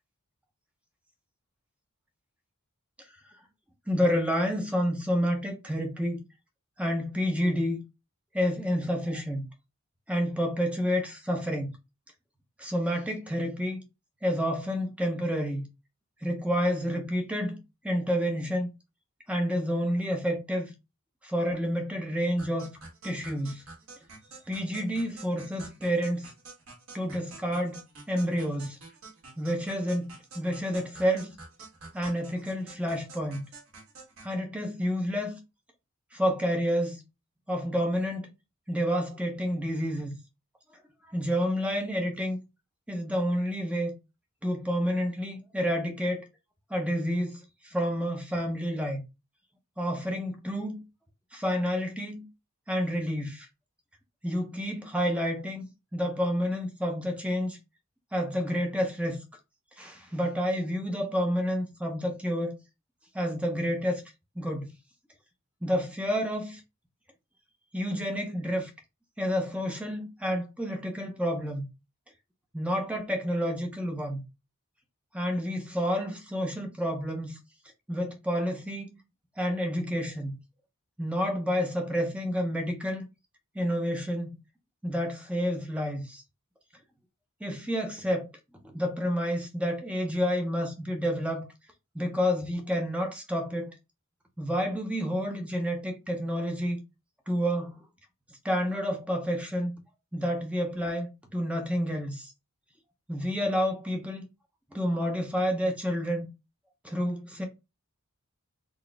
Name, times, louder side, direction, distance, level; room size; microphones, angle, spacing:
voice 1, 3.9-6.2 6.8-7.8 8.3-9.4 10.1-11.7 12.6-13.8 14.2-15.7 16.2-17.6 17.8-18.7 19.3-20.7 21.2-22.7 23.0-23.6 24.5-26.3 26.9-27.8 28.1-28.8 29.4-31.4 31.9-33.5 34.2-35.4 36.1-37.0 37.5-38.3 38.7-40.1 41.1-42.4 42.9-43.9 44.4-46.3 46.7-49.0 49.8-50.8 51.3-52.3 52.7-53.5 54.2-57.6 58.1-59.2 59.8-62.6 63.1-64.0 64.4-64.7 65.6-66.6 67.7-68.7 69.2-71.6 72.5-74.2 75.1-77.4 77.9-79.0 79.4-80.4 81.0-83.0 83.5-84.4 84.8-86.2 87.4-88.3 88.6-91.4 91.9-93.7 94.4-96.8 97.3-97.8 98.4-99.8 100.1-102.3 103.1-104.2 104.7-106.3 106.8-107.5, equal, 5° right, 0.6 m, -29 dB
sound 1, 22.4-34.4, right 3 dB, 65° right, 1.4 m, -48 dB
3.9 x 2.3 x 3.4 m
head